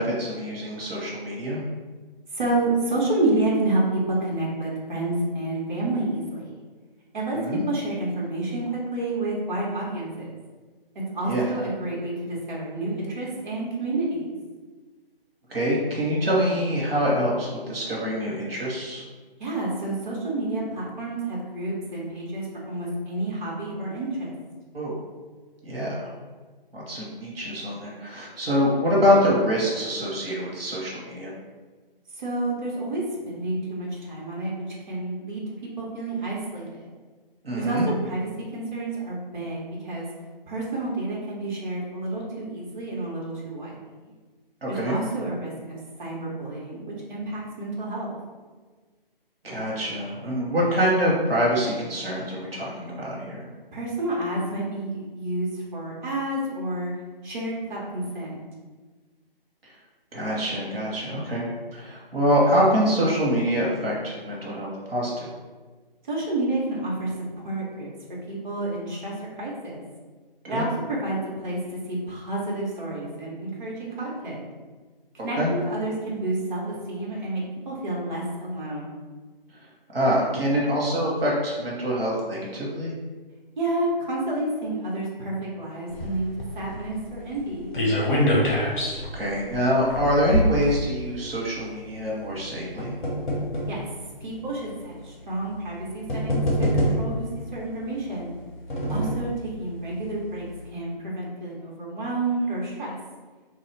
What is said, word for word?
Benefits of using social media? So, social media can help people connect with friends and family easily. It lets Hmm. people share information quickly with wide audiences. It's also Yeah. a great way to discover new interests and communities. Okay. Can you tell me how it helps with discovering new interests? Yeah, so social media platforms have groups and pages for almost any hobby or interest. Oh, yeah. Lots of niches on there. So, what about the risks associated with social media? So, there's always spending too much time on it, which can lead to people feeling isolated. There's Mm-hmm. also privacy concerns are big because personal data can be shared a little too easily and a little too widely. There's Okay. also a risk of cyberbullying, which impacts mental health. Gotcha. And what kind of privacy concerns are we talking about here? Personal ads might be used for ads or shared without consent. Gotcha. Gotcha. Okay. Well, how can social media affect mental health positively? Social media can offer support groups for people in stress or crisis. It Good. also provides a place to see positive stories and encouraging content. Okay. Connecting with others can boost self esteem and make people feel less alone. Ah, can it also affect mental health negatively? Yeah, constantly seeing others' perfect lives can lead to sadness or envy. These are window taps. Okay. Now, are there any ways to use social media more safely? Yes, people should set strong privacy settings to control who sees their information. Also, taking regular breaks can prevent feeling overwhelmed or stressed.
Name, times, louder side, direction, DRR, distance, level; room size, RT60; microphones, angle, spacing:
voice 1, 0.0-1.6 7.3-7.6 11.2-11.5 15.5-19.0 24.7-24.9 25.6-26.1 26.7-31.3 37.4-37.9 44.6-44.9 49.4-53.4 60.1-65.3 70.4-70.6 75.4-75.5 79.9-82.9 89.1-92.9, equal, 80° right, -4 dB, 1.0 m, -25 dB
voice 2, 2.3-6.6 7.1-10.4 11.1-14.4 19.4-24.3 32.2-35.4 35.8-36.9 37.6-40.1 40.5-43.7 44.7-48.2 53.7-56.9 57.2-58.4 66.0-67.1 67.3-67.9 68.3-69.8 70.5-71.6 71.9-74.5 75.2-78.9 83.6-86.3 86.5-87.7 93.7-93.8 94.2-98.3 98.9-102.9, right 2 dB, 50° right, -5 dB, 1.0 m, -29 dB
sound 1, 85.9-91.4 92.2-93.8 94.6-94.7 95.7-95.8 96.1-97.3 98.2-99.3 99.7-99.8 100.1-100.2, equal, 55° left, 1.0 m, -26 dB
3.0 x 2.3 x 3.1 m, 1.4 s
figure-of-eight pair, 150°, 29 cm